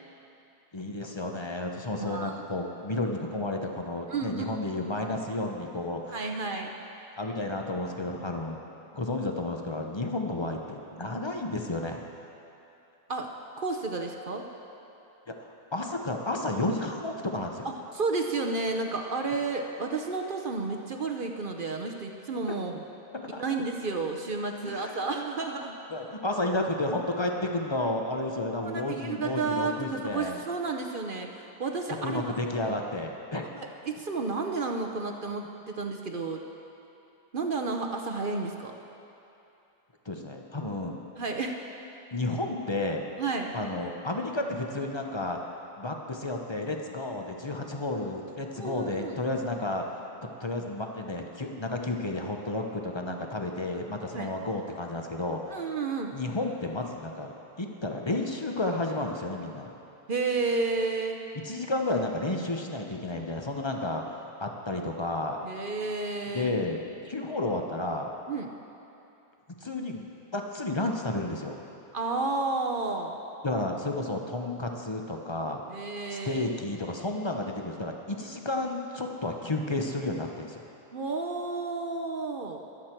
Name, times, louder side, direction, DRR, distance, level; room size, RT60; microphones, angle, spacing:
voice 1, 0.7-6.2 7.2-8.6 8.9-12.0 15.7-17.7 22.5-22.6 23.2-23.4 24.6-25.1 25.9-30.4 32.0-33.4 40.0-41.0 42.1-43.0 43.5-45.4 45.8-50.0 50.4-55.7 56.1-59.7 61.4-65.4 66.3-68.1 69.6-71.6 73.4-75.6 76.1-80.6, left 2 dB, 30° left, 2 dB, 0.5 m, -32 dB
voice 2, 2.0-2.4 4.1-4.8 6.1-6.9 13.1-13.3 13.6-14.5 17.9-22.8 23.3-25.8 28.6-31.3 31.6-32.2 33.5-36.4 37.3-38.8 41.2-41.7 43.2-43.5 48.6-49.2 54.1-54.3 55.5-56.1 60.1-61.2 65.4-66.5 68.3-68.5 71.9-73.2 75.7-76.5 80.9-82.6, right 3 dB, 45° right, 2 dB, 0.7 m, -31 dB
22.5 x 8.1 x 4.5 m, 2.8 s
omnidirectional pair, 1.7 m